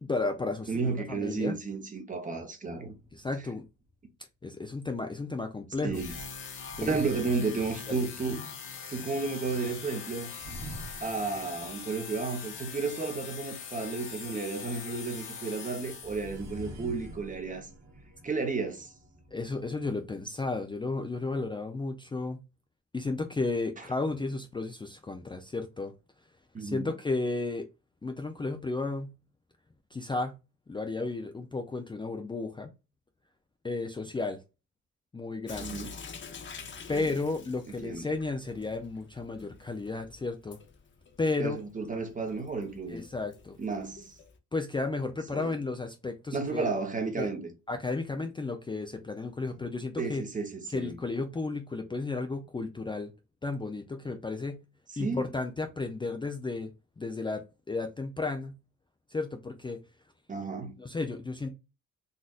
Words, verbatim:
para, para Un sostener hijo una que crece sin, familia. sin, sin papás, claro. Exacto. Es, es un tema, es un tema complejo. Sí. Por Tiene ejemplo, te pregunto, digamos, tú, tú, tú cómo lo meterías, por ejemplo, a un colegio privado. Pues, si tuvieras toda la plata para, para darle educación, ¿le darías la mejor educación que pudieras darle? ¿O le harías un colegio público? ¿Le harías? ¿Qué le harías? Eso, eso yo lo he pensado, yo lo, yo lo he valorado mucho y siento que cada uno tiene sus pros y sus contras, ¿cierto? Siento Ujú. que meterlo en colegio privado quizá lo haría vivir un poco entre una burbuja eh, social muy grande, pero lo que le Entiendo. enseñan sería de mucha mayor calidad, ¿cierto? Que a su Pero, futuro tal vez pueda ser mejor, incluso. exacto, Más, pues queda mejor preparado en sí. los aspectos Más que, preparado que académicamente. académicamente en lo que se planea en un colegio, pero yo siento Sí, sí, que, sí, sí, que el sí. colegio público le puede enseñar algo cultural tan bonito que me parece Sí. importante aprender desde, desde la edad temprana, ¿cierto? Porque, Ajá. no sé, yo, yo siento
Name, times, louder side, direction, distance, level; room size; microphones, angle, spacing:
voice 1, 0.0-0.7 1.1-1.6 3.1-3.6 4.4-6.0 6.7-7.0 7.9-8.0 19.3-22.4 22.9-25.9 26.6-27.7 28.0-29.1 29.9-30.3 30.7-32.7 33.6-34.4 35.1-35.8 36.9-40.6 41.2-41.6 42.9-43.6 44.5-46.7 47.2-47.3 47.7-50.2 50.7-53.1 53.4-54.6 55.0-56.7 57.0-58.5 59.1-59.8 60.8-61.5, left 3 dB, 15° left, 0.5 m, -33 dB
voice 2, 0.7-2.9 5.8-6.1 6.8-8.5 8.9-10.3 11.0-17.7 18.2-18.9 23.8-23.9 26.5-26.9 35.6-35.9 36.9-37.1 37.7-38.1 41.4-43.0 43.6-44.2 45.3-45.5 46.3-47.5 50.0-51.0 54.9-55.3 60.3-60.8, right 4 dB, 25° right, 1.0 m, -33 dB
sound 1, 2.9-3.9 5.8-8.2 10.4-12.5 15.8-20.5, equal, 65° right, 1.3 m, -47 dB
sound 2, 5.9-16.5, left 6 dB, 85° left, 1.3 m, -42 dB
Sink (filling or washing) / Drip, 35.5-44.4, left 5 dB, 40° left, 0.8 m, -48 dB
4.1 x 2.5 x 2.4 m
cardioid pair, 90°, 30 cm